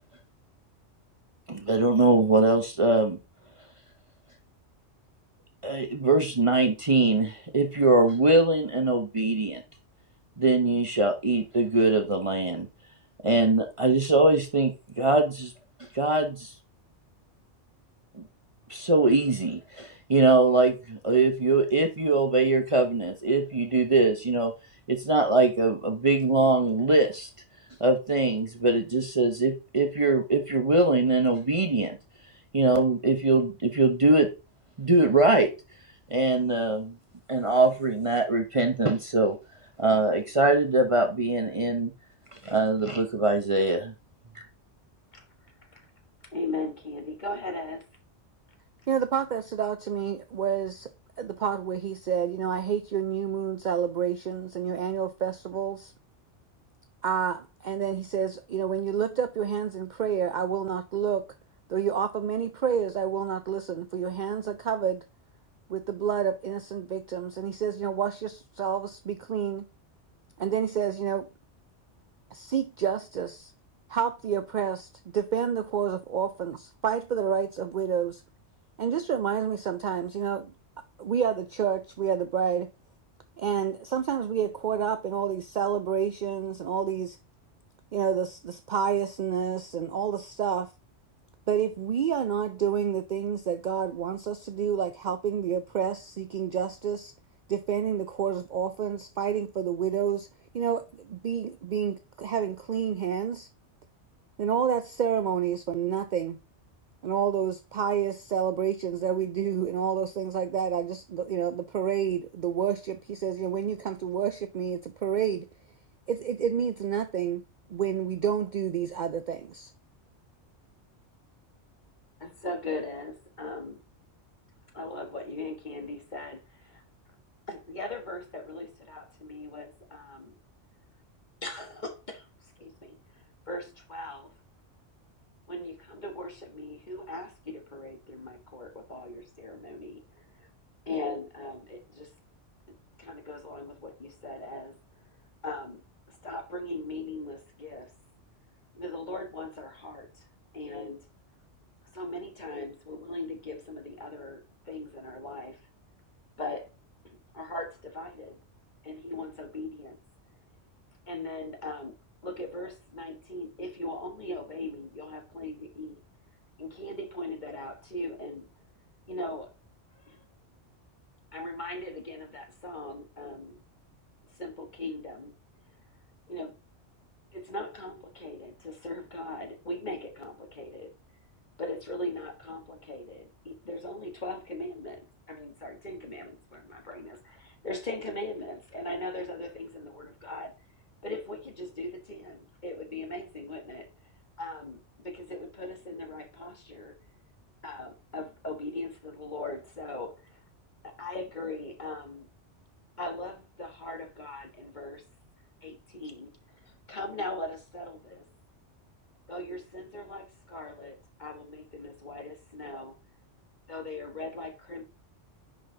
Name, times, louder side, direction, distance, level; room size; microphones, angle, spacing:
voice 1, 1.5-3.2 5.6-9.6 10.4-12.7 13.2-15.5 15.9-16.5 18.2-18.3 18.7-24.5 24.9-27.3 27.8-32.0 32.5-34.3 34.8-35.5 36.1-37.0 37.3-39.4 39.8-41.9 42.4-43.9, right 2 dB, 30° right, 0.9 m, -22 dB
voice 2, 46.3-47.8 122.2-123.8 124.7-126.8 127.5-130.4 131.4-132.3 132.6-134.3 135.5-140.5 140.9-142.1 143.0-144.8 145.4-145.8 146.1-147.9 148.7-150.3 150.5-151.0 151.9-154.4 154.6-155.6 156.4-156.7 157.0-158.4 158.8-160.0 161.1-161.9 162.2-166.0 166.6-168.5 169.1-169.5 170.0-170.2 171.3-173.6 174.4-175.3 176.3-176.5 177.3-180.9 181.6-190.5 191.0-193.9 194.4-196.9 197.6-200.4 200.8-202.3 203.0-205.0 205.6-206.3 206.6-208.3 209.3-213.0 213.7-214.8, left 2 dB, 40° left, 1.6 m, -39 dB
voice 3, 48.9-50.9 51.2-55.9 57.0-61.3 61.7-65.0 65.7-69.7 70.4-71.3 72.3-73.5 73.9-74.9 75.1-78.2 78.8-80.5 81.0-82.7 83.4-87.2 87.9-90.7 91.5-97.1 97.5-100.3 100.5-103.5 104.4-106.4 107.0-115.5 116.1-117.4 117.7-119.7, right 8 dB, 55° right, 0.5 m, -29 dB
10.0 x 4.0 x 3.8 m
omnidirectional pair, 1.2 m